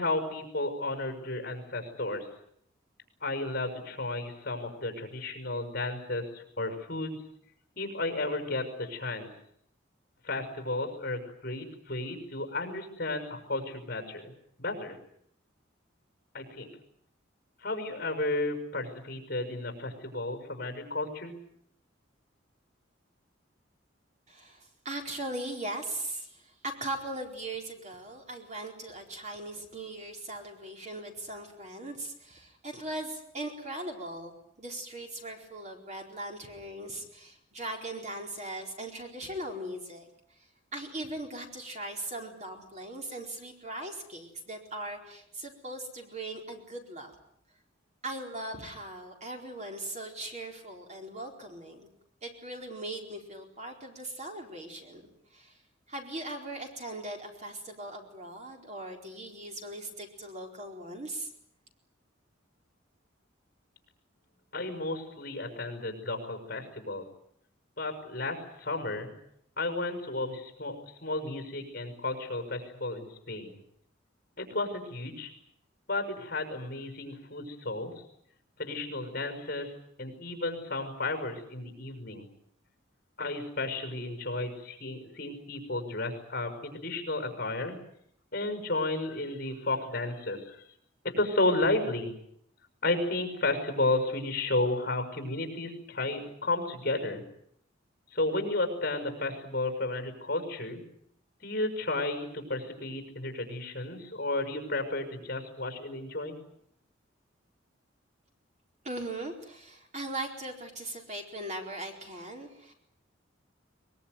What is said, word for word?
how people honored their ancestors. I love trying some of the traditional dances or foods if I ever get the chance. Festivals are a great way to understand a culture better. Better, I think. Have you ever participated in a festival from other culture? Actually, yes. A couple of years ago, I went to a Chinese New Year celebration with some friends. It was incredible. The streets were full of red lanterns, dragon dances, and traditional music. I even got to try some dumplings and sweet rice cakes that are supposed to bring a good luck. I love how everyone's so cheerful and welcoming. It really made me feel part of the celebration. Have you ever attended a festival abroad or do you usually stick to local ones? I mostly attended local festivals, but last summer I went to a small, small music and cultural festival in Spain. It wasn't huge, but it had amazing food stalls, traditional dances, and even some fireworks in the evening. I especially enjoyed see, seeing people dress up in traditional attire and join in the folk dances. It was so lively. I think festivals really show how communities can come together. So when you attend a festival from another culture, do you try to participate in the traditions or do you prefer to just watch and enjoy? Mm-hmm. I like to participate whenever I can.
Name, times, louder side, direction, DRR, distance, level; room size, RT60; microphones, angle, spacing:
voice 1, 0.0-2.3 3.2-7.2 7.8-9.3 10.2-14.3 14.6-15.0 16.3-16.7 17.6-21.4 64.5-67.0 67.8-69.1 69.6-73.6 74.4-75.3 75.9-77.9 78.6-79.7 80.0-82.3 83.2-87.8 88.3-90.6 91.0-92.1 92.8-97.2 98.1-100.8 101.4-106.4, left 2 dB, 50° left, 6 dB, 5.9 m, -33 dB
voice 2, 24.3-34.3 34.6-40.1 40.7-47.1 48.0-51.9 52.2-55.0 55.3-55.5 55.9-61.3 108.8-112.7, right 1 dB, 35° right, 2 dB, 4.4 m, -39 dB
23.0 x 22.0 x 9.5 m, 0.70 s
head